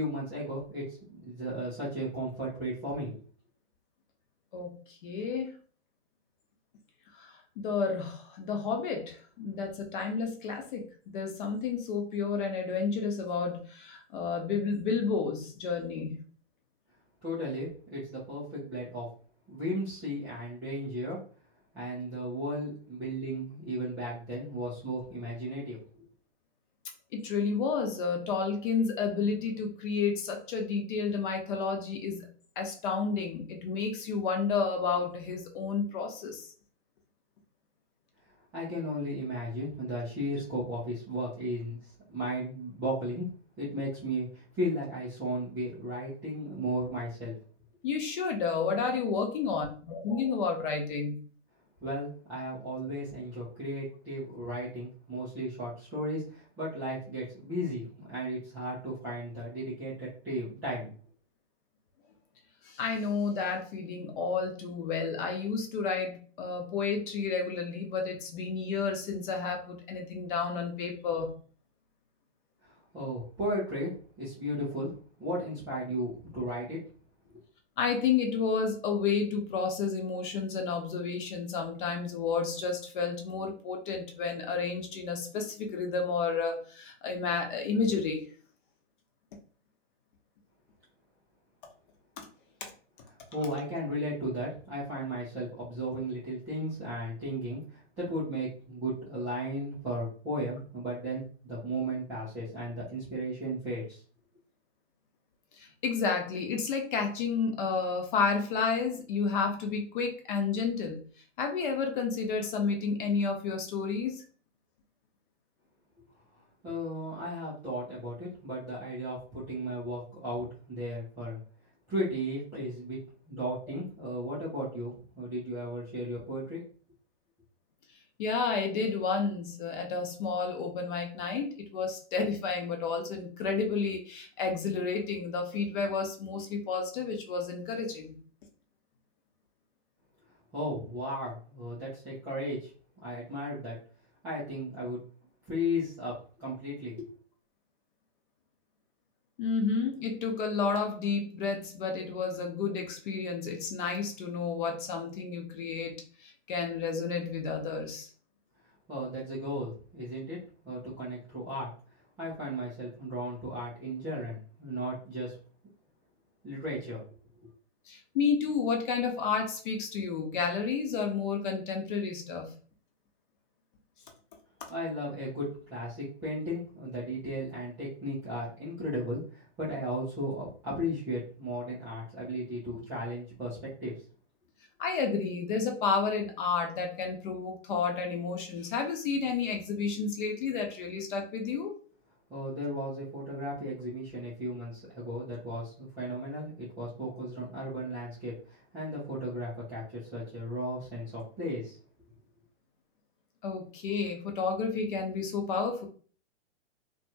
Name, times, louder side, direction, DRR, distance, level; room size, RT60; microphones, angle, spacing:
voice 1, 0.0-3.2 17.2-19.1 19.5-21.2 21.7-26.0 38.5-43.3 43.6-47.3 51.8-60.9 72.6-76.8 93.3-104.0 116.6-121.4 121.9-123.0 123.3-126.6 140.5-142.7 143.0-143.8 144.2-145.0 145.5-147.1 158.9-161.7 162.2-165.4 166.4-167.0 167.4-167.5 174.7-184.0 192.3-201.8, equal, 5° right, -12 dB, 0.3 m, -35 dB
voice 2, 5.0-5.5 7.2-16.2 27.1-32.3 32.6-36.5 47.8-51.2 62.6-71.3 77.8-88.3 105.6-111.1 111.4-114.2 128.2-138.2 149.4-158.1 167.9-172.5 184.8-191.7 203.4-205.9, left 5 dB, 45° left, 3 dB, 0.8 m, -31 dB
2.7 x 2.3 x 2.7 m, 0.41 s
hypercardioid pair, 130°, 36 cm